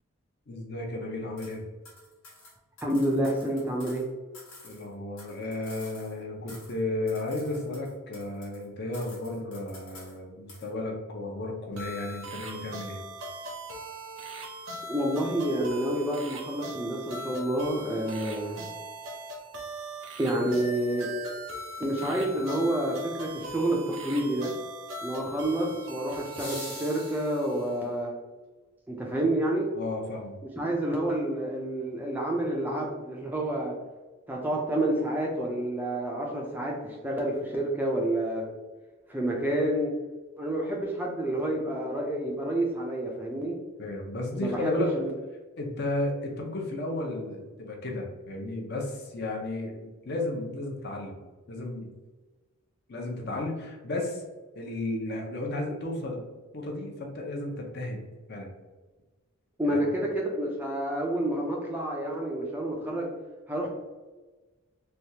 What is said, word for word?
ازيك يا نبيل عامل ايه؟ الحمد لله احسن. انت عامل ايه؟ إيه الأخبار؟ آه كنت عايز أسألك، آه أنت إيه أخبار آه مستقبلك وأخبار الكلية؟ يعني أنت ناوي تعمل إيه؟ والله انا ناوي بعد ما اخلص هندسه ان شاء الله. آه يعني مش عايز اللي هو فكره الشغل التقليدي ده، ان هو اخلص واروح اشتغل في شركه و انت فاهمني يعني. أه فاهم. مش عايز اللي هو ال- ال- العامل العبد اللي هو انت هتقعد ثماني ساعات ولا عشر ساعات تشتغل في شركه ولا في مكان. انا ما بحبش حد اللي هو يبقى رئي يبقى رئيس عليا، فاهمني. فاهم، بس دي ما خلي بحبش بالك. ال... أنت أنت ممكن في الأول تبقى كده فاهمني، بس يعني لازم لازم تتعلم. لازم لازم تتعلم. بس ال... لو أنت عايز توصل النقطة دي فأنت لازم تجتهد فعلا. ما انا كده كده مش ه- اول ما ما اطلع يعني، مش اول ما اتخرج هروح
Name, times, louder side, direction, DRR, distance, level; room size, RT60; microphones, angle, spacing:
voice 1, 0.5-1.6 4.6-13.0 29.7-30.3 43.8-44.9 45.6-51.2 51.5-51.9 52.9-54.2 54.5-56.3 56.5-58.0 58.3-58.5 59.6-59.8, left 2 dB, 50° left, 0 dB, 0.6 m, -33 dB
sound 1, 1.4-1.6 1.8-4.1 4.3-6.2 6.5-6.8 7.1-8.6 8.9-10.2 10.5-10.7, left 2 dB, 70° left, 1.2 m, -50 dB
voice 2, 2.8-4.1 14.9-18.6 20.2-21.1 21.8-24.5 25.0-28.1 28.9-29.7 30.6-33.8 34.3-38.5 39.1-39.9 40.4-43.6 44.4-45.1 59.6-63.1 63.5-63.7, right 1 dB, 10° right, -2 dB, 0.3 m, -29 dB
sound 2, 11.8-27.9, right 1 dB, 65° right, 0.6 m, -40 dB
sound 3, 20.5-20.6 26.1-27.9 30.1-30.2, left 1 dB, 5° left, 0.7 m, -43 dB
3.3 x 2.3 x 2.7 m, 1.3 s
head